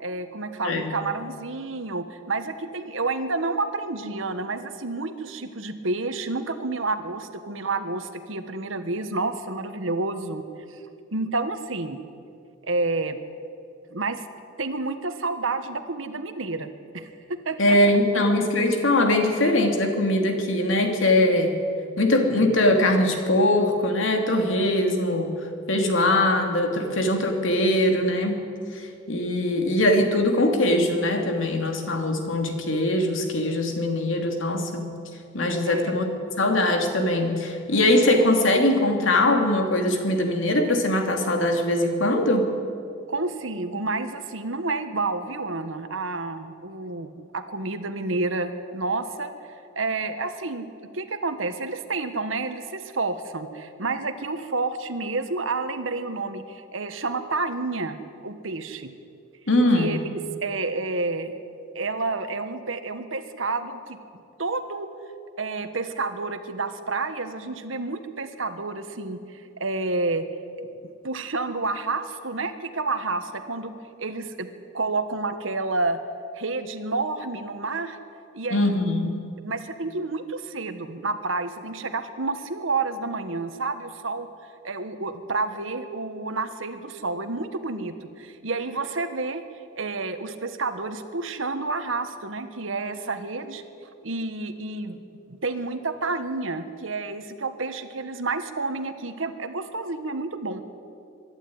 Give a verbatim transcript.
eh, como é que fala? Um É. camarãozinho, mas aqui tem eu ainda não aprendi, Ana, mas, assim, muitos tipos de peixe, nunca comi lagosta, comi lagosta aqui a primeira vez, nossa, maravilhoso. Então, assim, eh, mas tenho muita saudade da comida mineira. É, então, isso que eu ia te falar, bem diferente da comida aqui, né? Que é muita, muita carne de porco, né? Torresmo, feijoada, tro- feijão tropeiro, né? E, e, e tudo com queijo, né? Também, nosso famoso pão de queijo, os queijos mineiros, nossa. Mas Gisele tá morrendo de saudade também. E aí, você consegue encontrar alguma coisa de comida mineira pra você matar a saudade de vez em quando? Consigo, mas assim, não é igual, viu, Ana? A, o- a comida mineira nossa. É, assim, o que que acontece? Eles tentam, né? Eles se esforçam. Mas aqui o forte mesmo, ah, lembrei o nome, é, chama tainha o peixe. Que Hum, eles, é, é, ela é um, pe- é um pescado que todo é, pescador aqui das praias, a gente vê muito pescador assim, é, puxando o arrasto, né? O que que é o arrasto? É quando eles eh, colocam aquela rede enorme no mar e aí. uhum. Mas você tem que ir muito cedo na praia, você tem que chegar tipo umas cinco horas da manhã, sabe? O sol, é, para ver o nascer do sol, é muito bonito. E aí você vê é, os pescadores puxando o arrasto, né? Que é essa rede, e, e tem muita tainha, que é esse que é o peixe que eles mais comem aqui, que é, é gostosinho, é muito bom.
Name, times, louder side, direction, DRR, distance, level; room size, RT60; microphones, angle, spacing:
voice 1, 0.0-10.4 10.7-10.8 11.1-12.0 12.6-13.2 13.9-14.2 14.6-16.7 16.9-17.8 35.7-35.9 43.1-49.3 49.7-58.0 58.2-58.9 59.7-60.0 60.4-61.4 61.7-64.0 64.4-64.9 65.4-70.2 70.8-73.7 74.0-74.5 74.7-76.0 76.3-78.0 78.3-78.7 79.4-84.3 84.6-89.4 89.8-93.6 94.0-95.0 95.3-100.6, right 3 dB, 80° right, 9 dB, 1.4 m, -29 dB
voice 2, 17.6-21.6 22.0-25.3 25.7-34.9 35.3-36.1 36.4-42.5 59.5-59.9 78.5-79.2, left 1 dB, 75° left, 4 dB, 2.7 m, -22 dB
24.0 x 11.5 x 9.5 m, 2.5 s
head